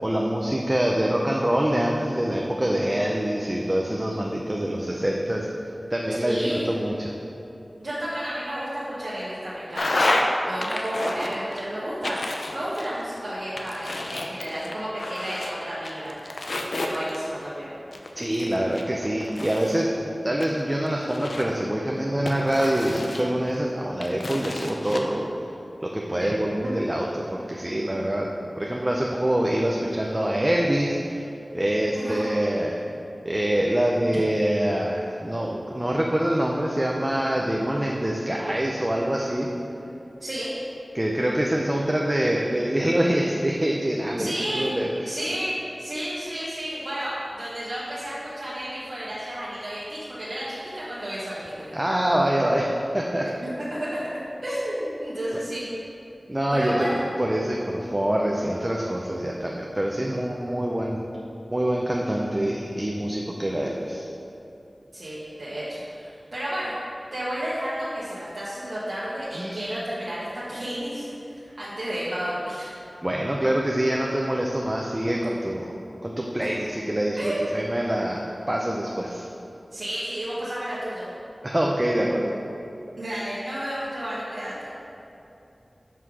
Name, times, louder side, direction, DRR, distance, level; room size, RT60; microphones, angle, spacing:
voice 1, 0.0-5.5 5.9-7.1 18.2-19.9 20.2-25.3 25.8-28.3 28.6-31.3 31.5-32.7 33.2-39.5 40.9-45.2 51.7-53.3 56.3-61.0 61.5-64.0 69.3-69.6 73.0-75.7 76.0-79.3 81.4-82.3, right 1 dB, 20° right, -2 dB, 0.6 m, -25 dB
voice 2, 6.2-6.7 7.8-12.2 12.5-16.2 16.7-17.7 26.2-26.3 26.6-26.7 31.9-32.3 40.2-40.5 44.2-44.7 45.0-51.8 53.4-55.7 56.5-57.0 64.9-66.7 67.1-71.0 71.3-72.7 77.2-77.4 79.7-81.1 83.0-84.5, equal, 65° right, -10 dB, 1.2 m, -32 dB
sound 1, 9.7-10.3 10.6-11.6 12.0-13.1 13.6-15.5 15.8-17.4 17.9-19.8 20.4-21.6 22.3-23.6 24.0-25.0, left 2 dB, 80° left, 0.6 m, -30 dB
6.2 x 5.6 x 4.7 m, 2.8 s
wide cardioid pair, 60°, 0 cm